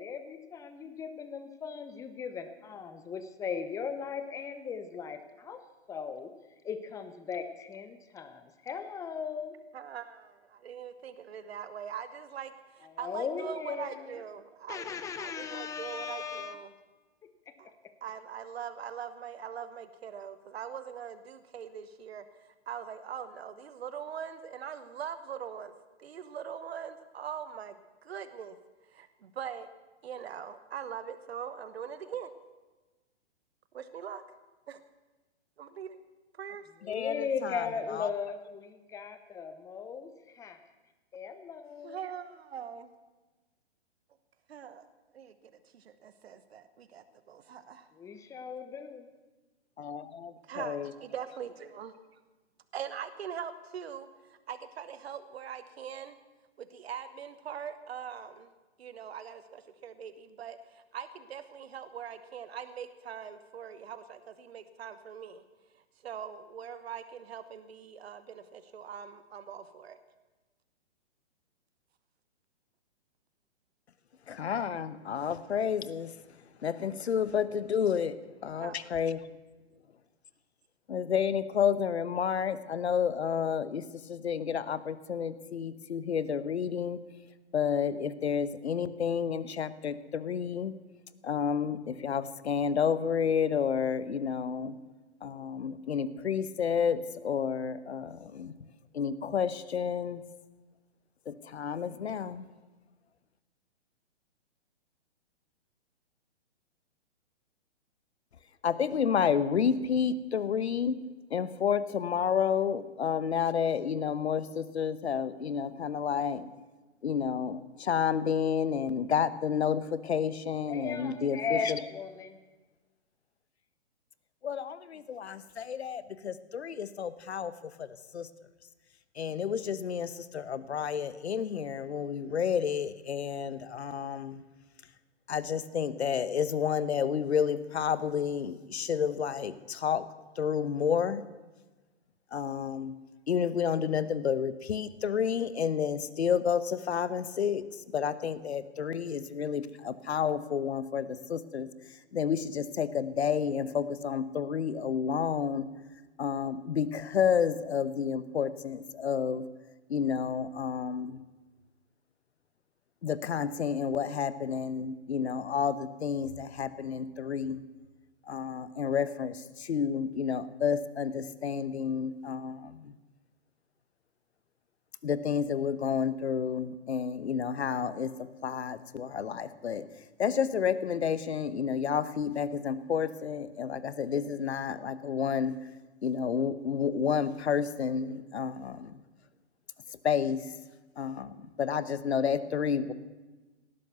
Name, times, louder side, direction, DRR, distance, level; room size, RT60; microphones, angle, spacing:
voice 1, 0.0-6.3 6.6-9.6 12.8-14.2 14.7-16.6 17.2-17.7 36.8-40.6 41.1-42.0 47.9-49.1 120.7-122.4, left 6 dB, 10° left, 10 dB, 0.8 m, -37 dB
voice 2, 9.7-16.7 17.6-17.7 18.0-25.7 26.0-28.6 28.9-29.7 30.0-32.3 33.7-34.2 34.7-34.8 35.6-36.0 36.4-36.7 41.8-42.9 44.5-44.9 45.1-47.9 50.4-51.9 52.7-56.2 56.6-58.5 58.8-65.4 66.0-70.0 78.6-78.8, right 8 dB, 65° right, 12 dB, 1.1 m, -42 dB
voice 3, 36.9-38.1 49.8-50.9 74.3-76.2 76.6-79.4 80.9-87.0 87.5-90.7 91.2-94.8 95.2-98.5 98.9-100.2 101.3-102.5 108.6-111.0 111.3-116.5 117.0-121.8 124.4-128.3 129.1-134.4 135.3-140.1 140.4-141.2 142.3-142.9 143.3-155.7 156.2-159.5 159.9-161.2 163.0-167.6 168.3-173.0 175.0-185.7 186.0-189.0 189.9-190.5 191.0-192.9, left 7 dB, 70° left, 15 dB, 1.0 m, -30 dB
18.0 x 11.0 x 6.9 m, 1.2 s
hypercardioid pair, 130°, 34 cm